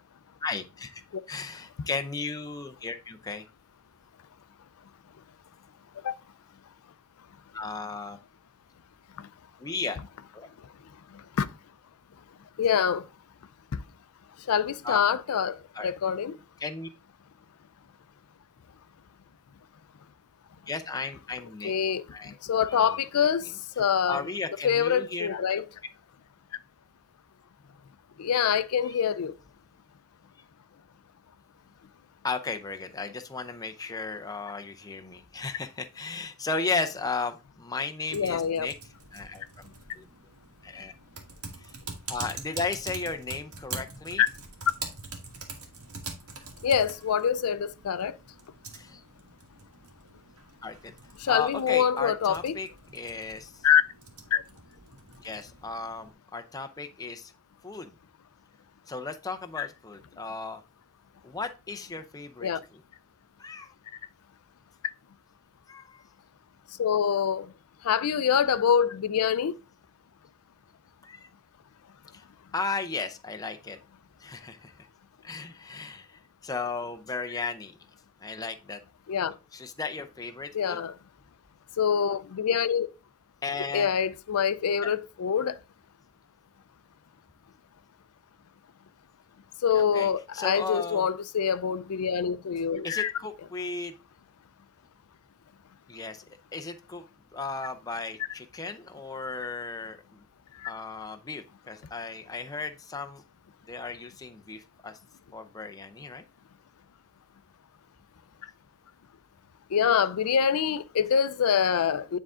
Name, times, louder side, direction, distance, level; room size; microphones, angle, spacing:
voice 1, 0.4-1.0 1.3-3.4 7.5-8.2 9.6-10.0 10.3-10.5 14.8-15.0 15.7-15.9 16.6-16.9 20.7-21.7 22.1-22.4 22.7-23.6 24.1-25.6 28.3-28.5 28.8-29.1 32.2-38.7 39.1-40.1 40.6-40.9 41.6-41.7 42.1-44.2 48.7-49.0 50.6-50.9 51.2-53.6 55.2-57.3 57.6-57.9 58.9-60.6 61.2-62.8 63.4-63.7 65.7-66.0 71.0-71.3 72.1-72.2 72.5-73.8 74.2-74.7 75.2-77.8 78.2-78.8 79.2-80.8 83.4-83.9 84.8-84.9 89.7-91.0 92.8-93.9 95.9-96.2 96.5-97.0 97.3-100.2 100.7-103.2 103.7-105.0 105.3-106.2, left 4 dB, 15° left, 0.5 m, -35 dB
voice 2, 12.6-13.0 14.5-15.6 15.8-16.4 21.6-22.0 22.4-23.4 23.8-24.2 24.6-25.6 28.2-29.3 38.1-38.7 44.2-44.3 46.6-48.1 51.2-52.6 53.6-53.8 54.3-54.4 59.6-59.7 62.4-62.6 66.8-67.5 67.8-69.6 79.1-79.3 80.5-80.9 81.8-82.9 83.7-85.5 89.6-93.1 100.6-100.7 109.7-112.2, left 8 dB, 80° left, 0.4 m, -25 dB
Typing, 38.1-56.1, right 4 dB, 90° right, 1.8 m, -44 dB
9.9 x 3.7 x 3.6 m
head